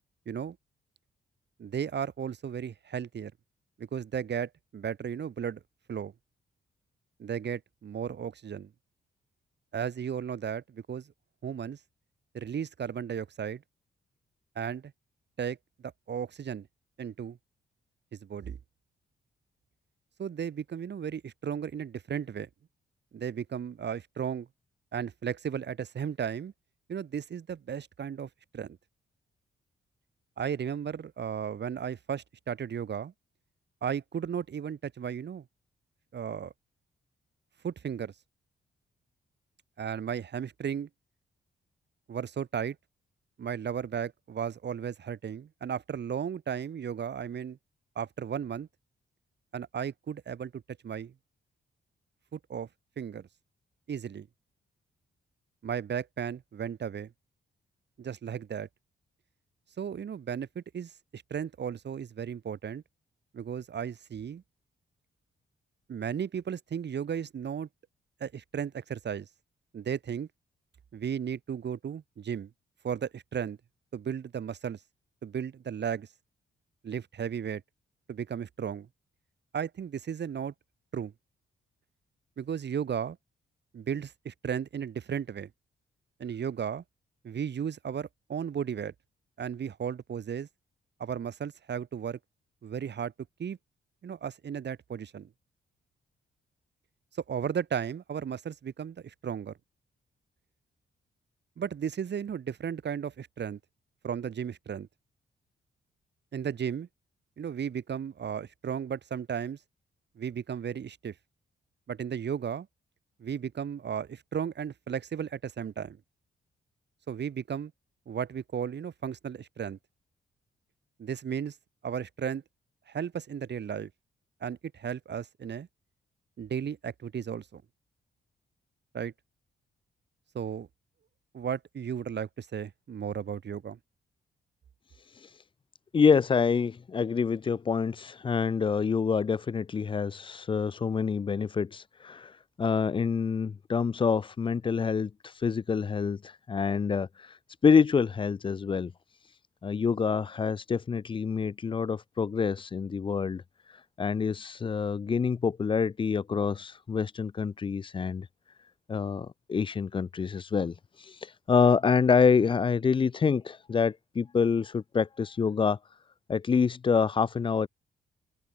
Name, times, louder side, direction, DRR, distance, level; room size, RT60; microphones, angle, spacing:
voice 1, 1.6-3.3 3.8-5.6 5.9-6.1 7.2-8.7 9.7-11.1 11.4-11.8 12.3-13.6 14.5-14.9 15.4-15.6 15.8-16.7 17.0-17.4 18.1-18.6 20.2-22.5 23.1-24.5 24.9-26.5 26.9-28.8 30.4-33.1 33.8-35.4 36.1-36.5 37.6-38.1 39.8-40.9 42.1-42.8 43.4-47.6 47.9-48.7 49.5-51.1 52.3-52.7 53.0-53.3 53.9-54.3 55.6-57.1 58.0-58.7 59.8-62.8 63.3-64.4 65.9-67.7 68.2-69.3 69.7-70.3 70.9-72.5 72.8-73.6 73.9-74.8 75.2-76.1 76.8-77.6 78.1-78.9 79.5-80.5 80.9-81.1 82.4-83.2 83.7-85.5 86.2-86.8 87.2-88.9 89.4-90.5 91.0-92.2 92.6-93.1 93.4-93.6 94.0-95.3 97.3-99.5 101.6-103.6 104.0-104.9 106.3-106.9 107.4-109.6 110.1-111.1 111.9-112.7 113.2-116.0 117.1-117.7 118.1-119.8 121.0-121.5 121.8-122.4 122.9-123.9 124.4-125.7 126.4-127.6 128.9-129.1 130.3-130.7 131.3-133.8, right 8 dB, 60° right, 3.1 m, -35 dB
voice 2, 135.9-142.3 142.6-147.3 147.6-148.9 149.6-153.4 154.0-158.3 158.9-160.7 161.0-165.8 166.3-167.7, left 6 dB, 25° left, 0.3 m, -26 dB
open air
cardioid pair, 75°, 20 cm